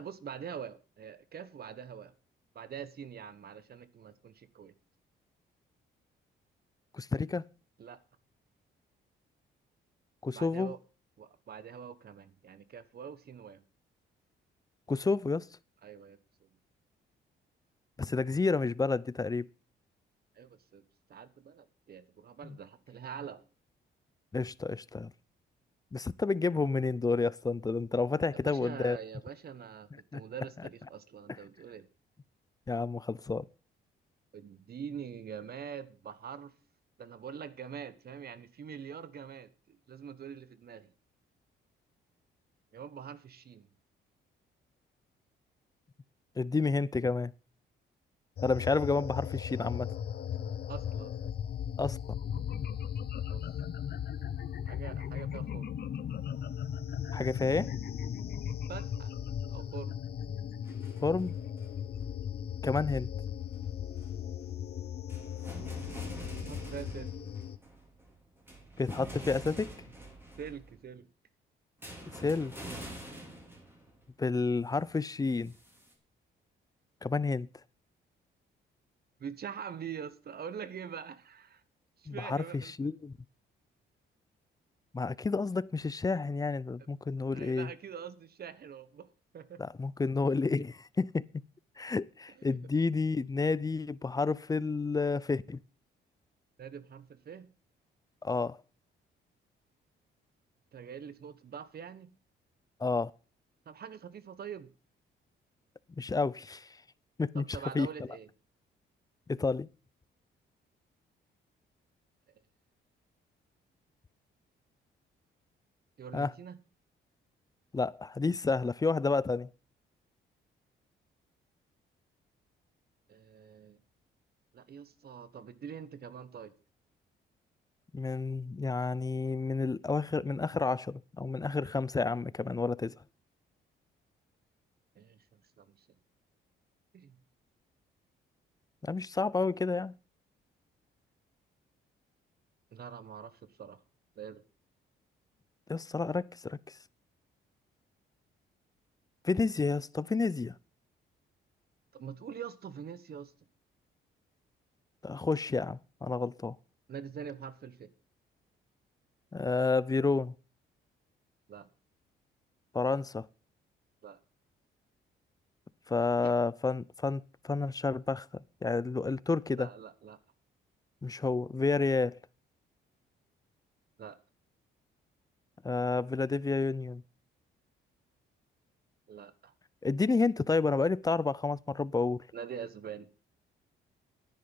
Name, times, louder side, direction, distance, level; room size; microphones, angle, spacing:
voice 1, 0.0-2.1 2.5-4.7 7.8-8.0 10.3-10.8 11.2-13.6 15.8-16.5 20.4-20.8 21.1-23.4 28.4-31.8 34.3-36.5 37.0-40.9 42.7-43.7 50.7-51.1 53.3-53.5 54.7-55.7 58.7-59.1 59.5-59.9 66.5-67.1 70.4-71.1 79.2-81.6 82.0-82.9 87.3-89.1 89.3-89.6 92.5-92.6 96.6-97.5 100.7-102.1 103.6-104.7 107.3-108.3 116.0-116.6 123.1-123.8 124.5-126.5 134.9-135.9 136.9-137.2 142.7-143.8 144.2-144.4 151.9-153.3 156.9-157.9 161.5-161.7 164.0-164.2 166.2-166.3 169.6-170.2 174.0-174.2 179.1-179.5 182.3-183.1, right 7 dB, 50° right, 1.3 m, -44 dB
voice 2, 6.9-7.4 10.2-10.8 14.9-15.5 18.0-19.5 22.4-22.6 24.3-25.1 25.9-29.0 30.1-30.2 32.7-33.5 46.4-47.3 48.4-49.9 51.8-52.0 57.1-57.7 61.0-61.4 62.6-63.1 68.8-69.7 72.2-72.5 74.2-75.5 77.0-77.5 82.1-83.1 84.9-87.7 89.6-91.2 91.8-95.6 98.2-98.6 102.8-103.1 105.9-106.8 107.2-107.9 109.3-109.7 116.1-116.3 117.7-119.5 127.9-133.0 138.8-140.0 145.7-146.8 149.2-150.5 155.0-156.6 159.3-160.3 162.7-163.3 165.9-168.3 168.6-169.7 171.0-172.2 175.6-177.0 179.8-182.2, left 4 dB, 20° left, 0.5 m, -30 dB
sound 1, 48.4-67.6, left 9 dB, 55° left, 0.9 m, -37 dB
sound 2, 60.6-62.0 63.3-63.7 64.0-64.1 65.1-70.8 71.8-74.2 74.6-75.9, right 1 dB, 10° right, 4.3 m, -46 dB
10.5 x 10.0 x 5.4 m
cardioid pair, 90°, 20 cm